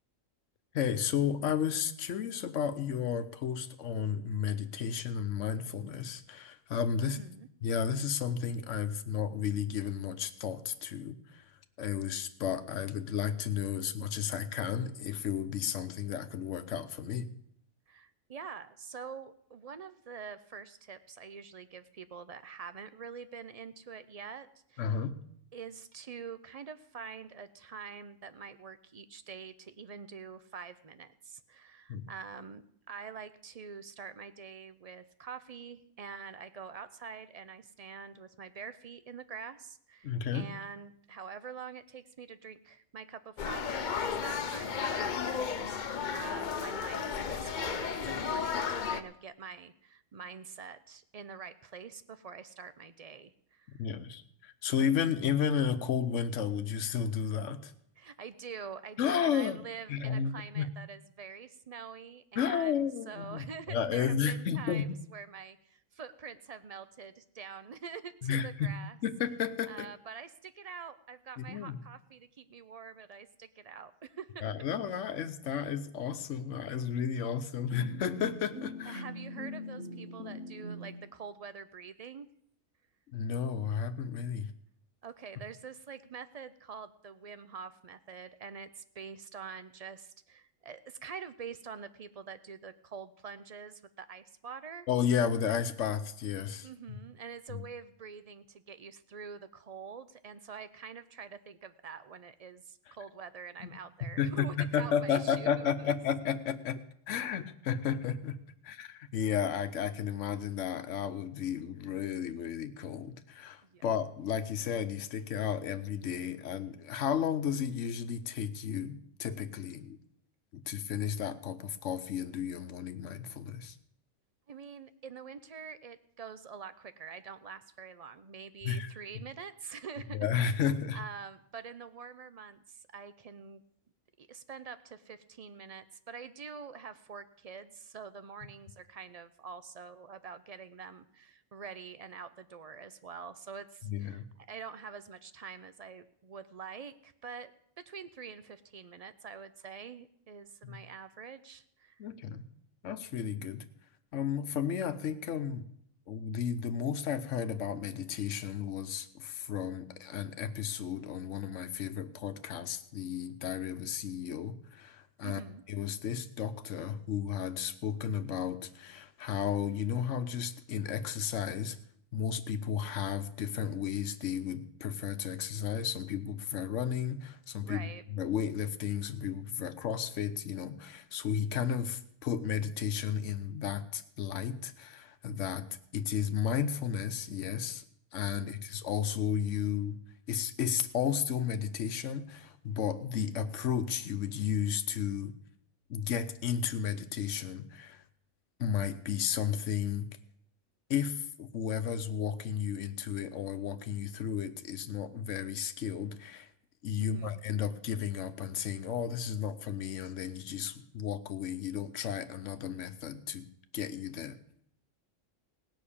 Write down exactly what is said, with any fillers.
Hey, so I was curious about your post on meditation and mindfulness. Um, this, Mhm. yeah, this is something I've not really given much thought to. I was, but I would like to know as much as I can if it would be something that could work out for me. Yeah, so one of the first tips I usually give people that haven't really been into it yet Uh-huh. is to kind of find a time that might work each day to even do five minutes. Um, I like to start my day with coffee and I go outside and I stand with my bare feet in the grass. Okay. And however long it takes me to drink my cup of water is the time that I take to find mindfulness for and to kind of get my mindset in the right place before I start my day. Yes. So even even in a cold winter, would you still do that? I do, I do. And I live in a climate that is very snowy. And so That there have been times is. where my footprints have melted down to the grass. Uh, but I stick it out. I've got my hot Yeah. coffee to keep me warm and I stick it out. That, no, that is that is awesome. That is really awesome. Have you heard of those people that do like the cold weather breathing? No, I haven't really. Okay, there's this like method called the Wim Hof method, and it's based on just, it's kind of based on the people that do the cold plunges with the ice water. Oh yeah, with the ice bath, yes. Hmm. And it's a way of breathing to get you through the cold. And so I kind of try to think of that when it is cold weather and I'm out there without my shoes. Yeah, I, I can imagine that. That would be really, really cold. Yep. But like you said, you stick it out every day. And how long does it usually take you typically to finish that cup of coffee and do your morning mindfulness? I mean, in the winter, it goes a lot quicker. I don't last very long, maybe three minutes. Yeah. Um, but in the warmer months, I can spend up to fifteen minutes. But I do have four kids, so the mornings are kind of also about getting them ready and out the door as well. So it's, Yeah. I don't have as much time as I would like, but between three and fifteen minutes, I would say, is my average. Okay, that's really good. Um, for me, I think um the the most I've heard about meditation was from an episode on one of my favorite podcasts, The Diary of a C E O. And Hmm. it was this doctor who had spoken about how, you know, how just in exercise, most people have different ways they would prefer to exercise. Some people prefer running, some people Right. prefer weightlifting, some people prefer CrossFit, you know. So he kind of put meditation in that light, that it is mindfulness, yes, and it is also you, it's it's all still meditation, but the approach you would use to get into meditation might be something, if whoever's walking you into it or walking you through it is not very skilled, you might Hmm. end up giving up and saying, "Oh, this is not for me," and then you just walk away. You don't try another method to get you there.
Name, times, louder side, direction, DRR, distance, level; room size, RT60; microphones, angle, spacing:
voice 1, 0.7-7.3 7.6-11.5 11.8-17.3 24.8-25.2 31.9-32.1 40.0-40.5 53.7-57.7 59.0-59.6 59.9-60.7 62.4-65.0 68.2-68.7 69.0-69.9 71.4-71.8 74.4-79.0 83.1-84.5 94.9-97.0 97.5-97.6 102.9-103.0 103.6-103.7 104.2-108.4 108.6-120.0 120.5-123.8 128.6-128.9 130.1-131.1 143.8-144.3 150.6-150.8 152.0-152.4 152.8-153.6 154.1-155.6 156.1-165.4 165.7-171.8 172.1-185.7 185.9-187.8 188.1-190.0 190.3-195.3 195.9-198.0 198.6-200.1 200.9-206.5 206.8-213.5 213.7-214.4, left 8 dB, 70° left, 10 dB, 1.1 m, -33 dB
voice 2, 7.0-7.5 17.9-24.9 25.5-32.6 32.9-53.8 58.0-62.8 63.1-69.0 69.7-74.5 78.9-82.3 85.0-94.9 96.6-105.9 107.2-107.3 113.6-113.8 124.5-130.5 130.9-133.6 134.2-152.1 165.2-165.6 177.6-178.0 188.3-188.6 206.9-207.4, right 6 dB, 45° right, 13 dB, 0.5 m, -46 dB
sound 1, 43.4-49.0, left 6 dB, 45° left, 0.7 m, -33 dB
sound 2, 77.7-81.0, left 1 dB, 70° right, 2.1 m, -42 dB
17.0 x 6.1 x 8.5 m, 0.68 s
omnidirectional pair, 1.3 m